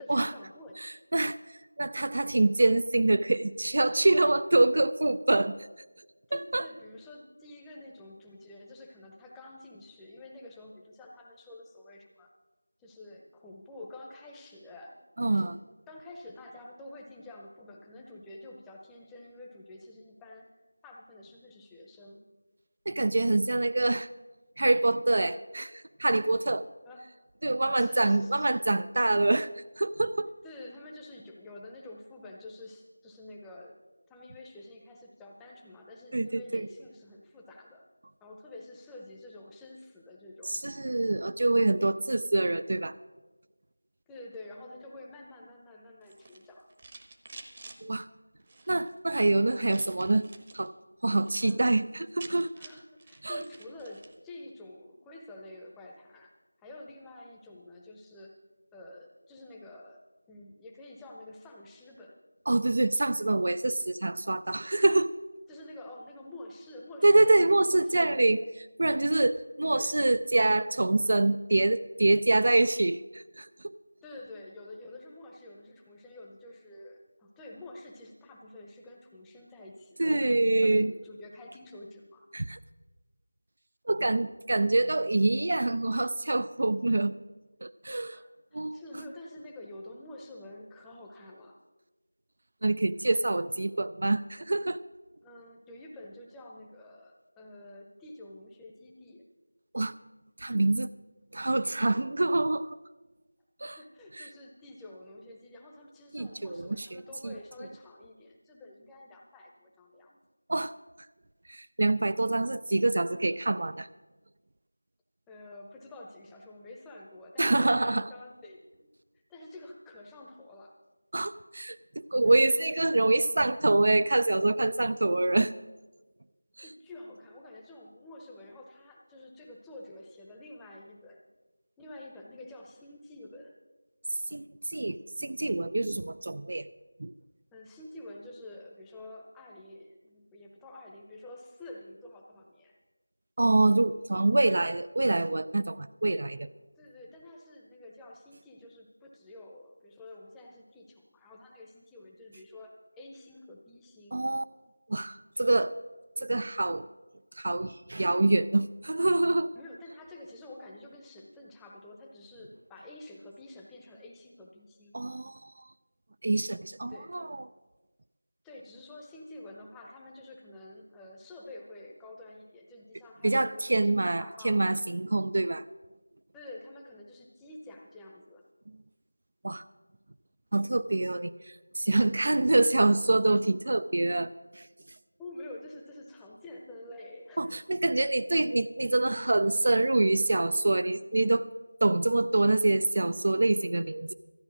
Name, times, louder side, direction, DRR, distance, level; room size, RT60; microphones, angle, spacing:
voice 1, 0.0-0.9 6.3-12.3 12.8-15.0 15.3-15.5 15.9-20.5 20.8-22.2 26.8-27.3 27.6-28.7 30.4-33.7 34.1-37.9 38.2-40.6 44.1-46.7 51.4-51.8 52.5-58.3 58.7-60.0 60.3-62.2 65.5-68.2 69.8-70.0 74.0-82.3 88.1-91.6 95.2-99.3 103.6-110.2 115.3-118.9 119.3-120.7 126.6-131.2 131.8-133.5 137.5-142.8 146.8-154.2 159.5-164.9 166.9-167.3 168.4-174.6 176.3-178.4 185.2-187.6, left 2 dB, 5° left, -1 dB, 0.8 m, -48 dB
voice 2, 0.8-1.4 1.8-5.5 6.3-6.7 15.2-15.6 22.9-24.1 24.6-26.6 27.4-29.5 29.8-30.3 36.1-36.7 40.5-42.9 47.8-48.1 48.7-50.2 50.5-50.7 51.0-52.5 53.2-53.4 62.5-65.1 67.0-68.4 68.8-73.5 80.0-80.9 82.3-82.6 83.9-87.1 87.6-88.2 88.5-88.8 92.6-94.8 99.7-99.9 100.4-100.9 101.3-102.8 103.6-103.8 104.2-104.3 106.1-107.3 110.5-110.7 111.5-113.9 117.4-118.0 121.1-125.5 134.3-134.4 134.7-136.7 137.0-137.1 143.4-146.5 154.1-154.4 154.9-155.7 156.2-156.9 157.4-159.5 164.9-165.5 166.2-167.4 173.2-175.6 179.4-179.6 180.5-181.3 181.8-184.3 184.6-184.7 187.4-191.5 191.8-194.1, right 2 dB, 50° right, 13 dB, 0.4 m, -25 dB
sound 1, 46.0-47.8 48.4-48.9 49.7-50.7 51.0-51.4 51.7-51.8 52.0-54.2, right 3 dB, 30° right, 0.9 m, -50 dB
13.0 x 9.6 x 6.2 m, 1.2 s
figure-of-eight pair, 170°, 0 cm